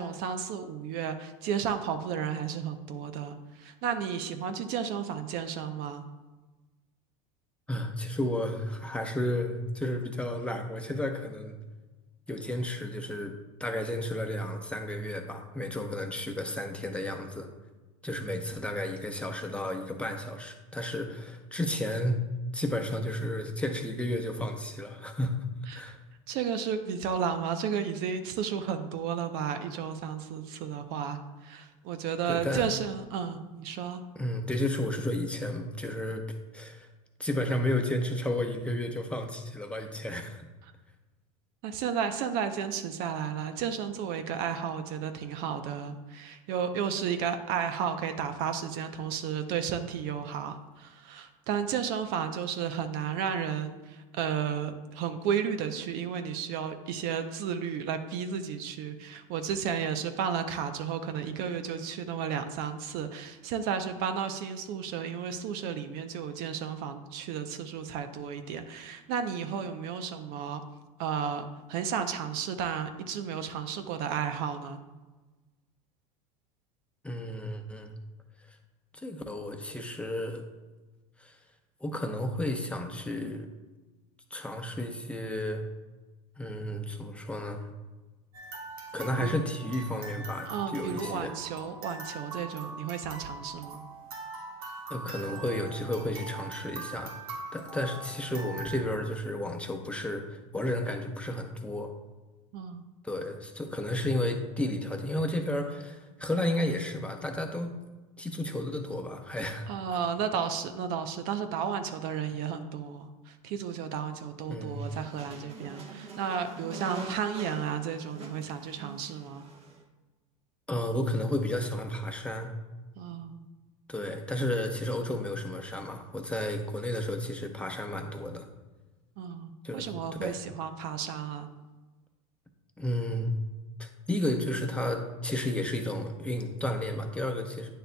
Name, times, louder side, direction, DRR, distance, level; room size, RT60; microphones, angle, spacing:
voice 1, 0.0-6.0 25.7-25.8 26.3-34.0 41.6-70.6 71.0-74.8 89.2-89.3 90.5-93.8 102.5-102.8 109.7-119.4 123.0-123.4 129.2-131.5, right 7 dB, 60° right, 8 dB, 0.7 m, -33 dB
voice 2, 7.7-11.6 12.3-13.3 13.6-17.5 18.0-22.3 22.5-25.5 25.7-26.0 32.3-32.7 34.1-36.3 36.5-36.9 37.2-40.4 77.0-77.9 78.5-78.6 78.9-80.4 81.2-81.4 81.8-83.5 84.3-85.6 86.4-87.7 88.9-91.3 94.9-97.2 97.5-101.9 103.0-107.7 108.2-109.7 114.5-114.8 120.7-122.5 123.9-128.5 129.6-130.4 132.8-133.3 133.8-137.7, left 1 dB, 5° left, 4 dB, 0.8 m, -32 dB
sound 1, 88.3-98.8, right 3 dB, 85° right, 1.9 m, -42 dB
sound 2, 114.7-119.8, right 4 dB, 35° right, 1.2 m, -44 dB
9.2 x 6.5 x 2.3 m, 1.2 s
hypercardioid pair, 100°, 18 cm